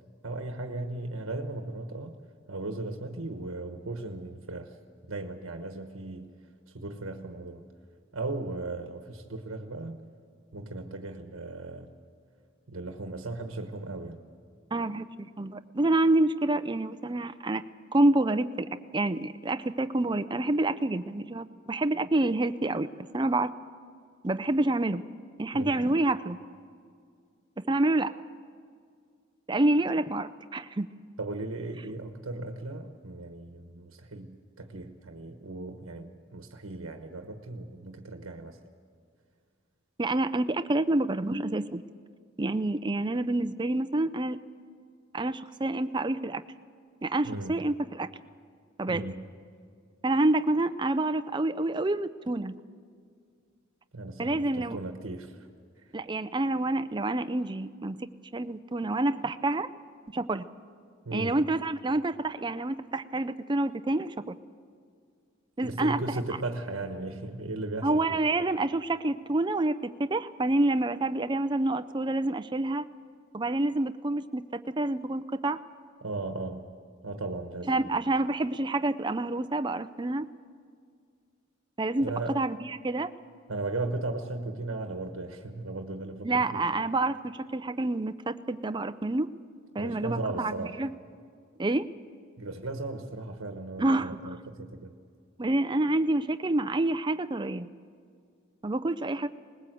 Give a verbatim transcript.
او اي حاجه يعني، غالبا مكرونات اه او رز بسمتي و- وبورشن فراخ دايما، يعني لازم في صدور فراخ في الموضوع. او آه، لو مفيش صدور فراخ بقى ممكن اتجه ل- للحوم، بس انا ما بحبش اللحوم قوي يعني. أنا ما باحبش اللحوم برضه، بُص أنا عندي مشكلة يعني بُص أنا أنا كومبو غريب في الأكل، يعني الأكل بتاعي كومبو غريب، أنا باحب الأكل جدًا مش باحب باحب الأكل الhealthy أوي، بس أنا ما باعرف ما باحبش أعمله، يعني حد مم. يعمله لي هاكله، بس أنا أعمله لأ، تسألني ليه أقول لك ما أعرفش. طب قولي لي ايه إيه اكتر اكله يعني مستحيل تاكليها يعني، ويعني مستحيل يعني جربتي وممكن ترجعي مثلا؟ لأ أنا أنا في أكلات ما باجربهاش أساسًا، يعني يعني أنا بالنسبة لي مثلًا أنا أنا شخصية أنفة أوي في الأكل، يعني أنا شخصية امم. أنفة في الأكل طبيعتي، امم. فأنا عندك مثلًا أنا باقرف أوي، أوي، أوي من التونة، انا صراحه فلازم لو بطلتونا كتير. لأ يعني أنا لو أنا لو أنا إنجي ما مسكتش علبة التونة وأنا فتحتها مش هاكلها، يعني لو امم. أنت مثلًا لو أنت فتحت يعني لو أنت فتحت علبة التونة واديتني مش هاكلها، لازم بس أنا ايه قصه أفتح. الفتحه يعني؟ ايه اللي بيحصل هو أنا فيها؟ لازم أشوف شكل التونة وهي بتتفتح، وبعدين لمّا ساعات بيبقى فيها مثلًا نقط سودا لازم أشيلها، وبعدين لازم بتكون مش متفتتة لازم تكون قطع، اه اه اه طبعا عشان أنا لازم. عشان أنا ما باحبش الحاجة تبقى مهروسة باقرف منها، فلازم تبقى لا قطعة كبيرة كده. انا بجيبها قطع بس عشان البروتين اعلى برضه يعني. انا برضه ده اللي لأ بفكر فيه. أنا باقرف من شكل الحاجة المتفتت ده باقرف منه، هي فلازم شكلها أجيبها صعب قطعة الصراحه. كبيرة. إيه؟ بيبقى شكلها صعب الصراحه فعلا، ان هو تاكلها حاجه متفتته كده. وبعدين أنا عندي مشاكل مع أي حاجة طرية، ما باكلش أي حاجة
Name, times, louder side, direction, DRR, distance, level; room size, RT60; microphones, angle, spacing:
voice 1, 0.2-2.1 2.5-4.7 5.1-6.3 6.7-7.6 8.1-10.0 10.5-11.9 12.7-14.2 25.5-26.0 31.2-38.6 47.2-47.7 48.9-49.2 53.9-55.3 61.0-61.5 65.6-68.2 76.0-76.7 77.0-77.7 82.0-82.4 83.5-86.6 89.8-90.8 92.4-94.9, right 2 dB, 85° right, 5 dB, 1.3 m, -36 dB
voice 2, 14.7-17.6 17.9-18.7 18.9-22.9 23.1-23.5 24.2-25.0 25.4-26.4 27.6-28.1 29.5-30.9 40.0-41.8 42.4-44.4 45.1-46.4 47.0-48.1 48.8-49.0 50.0-52.5 54.2-54.8 55.9-58.0 58.3-59.7 60.1-60.4 61.1-64.4 65.6-66.0 67.8-72.8 73.3-75.6 77.7-80.3 81.8-83.1 86.2-87.2 87.5-89.3 89.7-90.9 91.6-91.9 93.8-94.2 95.4-97.7 98.6-99.3, right 2 dB, 20° right, 11 dB, 0.5 m, -28 dB
20.5 x 20.0 x 7.8 m, 2.2 s
head